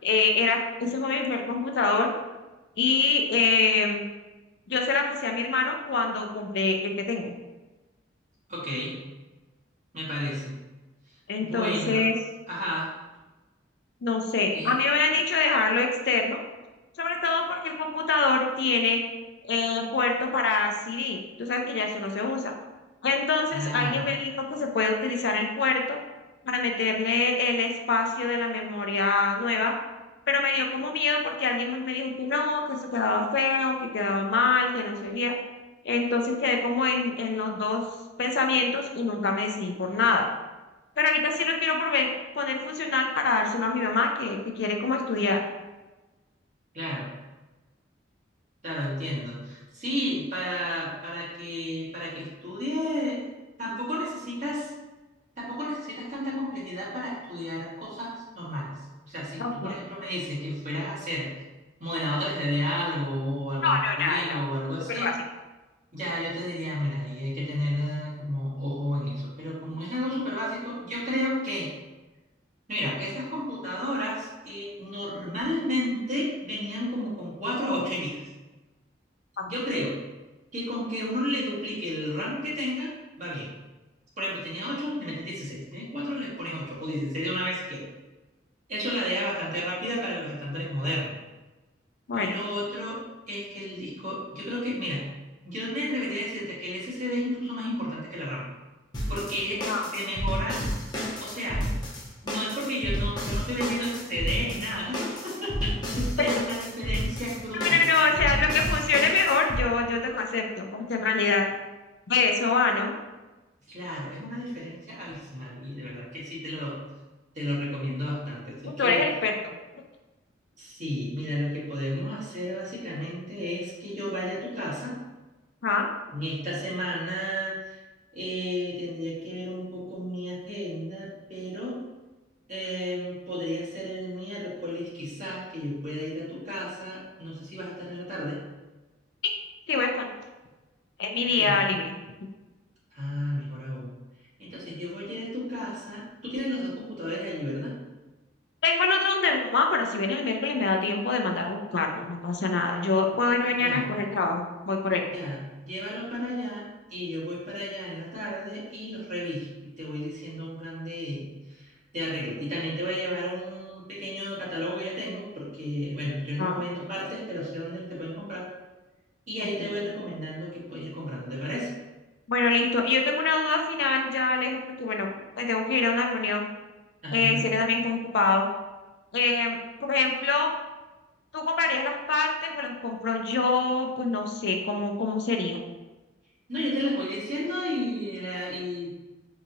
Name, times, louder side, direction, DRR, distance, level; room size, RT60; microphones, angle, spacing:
voice 1, 0.0-2.1 2.8-4.0 4.7-7.3 11.3-12.1 14.0-16.4 17.0-19.0 19.4-22.5 23.0-26.0 26.4-29.7 30.3-35.3 35.8-37.8 38.2-40.3 41.0-42.1 42.3-45.4 59.4-59.8 63.6-64.4 64.9-65.1 79.4-79.5 92.1-92.3 99.5-99.8 106.2-106.3 107.5-111.5 112.1-112.9 118.6-119.6 125.6-125.9 139.2-139.3 139.7-140.1 141.0-142.0 148.6-155.1 166.4-166.6 169.6-169.7 172.3-175.1 175.4-176.5 177.1-178.5 179.1-180.5 181.3-185.6, left 4 dB, 65° left, 3 dB, 0.4 m, -25 dB
voice 2, 8.5-9.0 9.9-10.6 11.4-12.0 12.5-12.9 14.5-14.7 23.5-24.1 46.7-47.0 48.6-53.2 53.6-54.7 55.4-58.7 59.1-61.3 61.8-65.1 65.9-71.7 72.7-78.2 79.5-80.0 80.5-82.9 83.2-83.5 84.2-87.8 88.7-91.1 92.1-93.0 93.3-95.1 95.4-98.4 99.1-99.6 99.9-100.6 101.2-101.6 102.2-108.2 113.7-116.8 117.3-119.0 120.6-124.9 126.1-127.8 128.1-131.8 132.5-138.4 141.4-141.6 142.9-143.9 144.4-147.7 153.6-153.8 155.1-156.6 156.9-168.4 169.3-171.7 177.0-177.4 186.5-188.9, equal, 40° right, -7 dB, 1.4 m, -32 dB
sound 1, 98.9-109.6, equal, 25° left, 0.8 m, -31 dB
4.6 x 2.8 x 2.7 m, 1.1 s
head